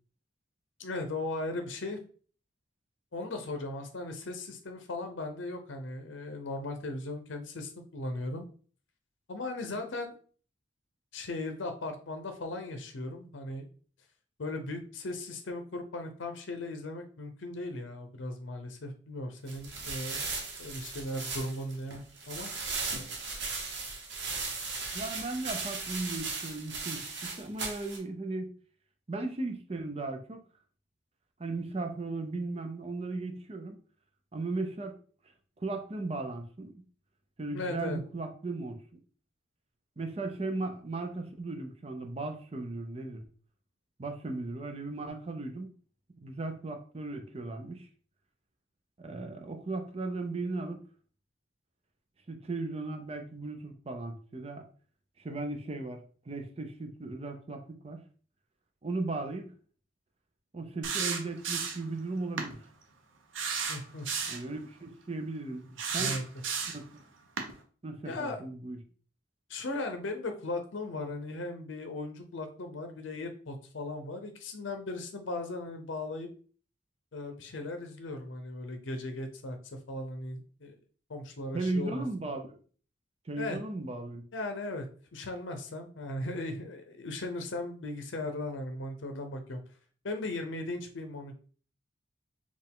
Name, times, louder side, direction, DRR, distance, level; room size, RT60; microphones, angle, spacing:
voice 1, 0.8-2.0 3.1-8.5 9.3-10.2 11.1-13.7 14.4-22.5 37.5-38.0 63.7-64.1 66.0-66.2 68.0-68.4 69.5-76.3 77.1-80.8 81.1-82.0 83.4-83.6 84.3-84.9 85.1-89.6 90.0-91.3, left 2 dB, 75° left, 6 dB, 0.6 m, -37 dB
sound 1, 19.5-28.0, right 4 dB, 65° right, 1.0 m, -37 dB
voice 2, 24.9-28.5 29.1-30.4 31.4-33.8 34.3-35.0 35.6-36.8 37.4-38.8 40.0-43.2 44.0-45.7 46.2-47.9 49.0-50.9 52.3-54.7 55.2-56.0 56.3-58.0 58.8-59.5 60.5-62.6 64.3-66.2 66.7-66.8 67.8-68.8 81.5-82.6 83.3-84.2, right 2 dB, 30° right, 5 dB, 0.5 m, -36 dB
sound 2, 60.8-61.9 62.4-62.5 63.3-64.4 65.8-66.9 67.4-67.5, right 6 dB, 80° right, 0.7 m, -33 dB
4.4 x 2.4 x 3.6 m, 0.43 s
head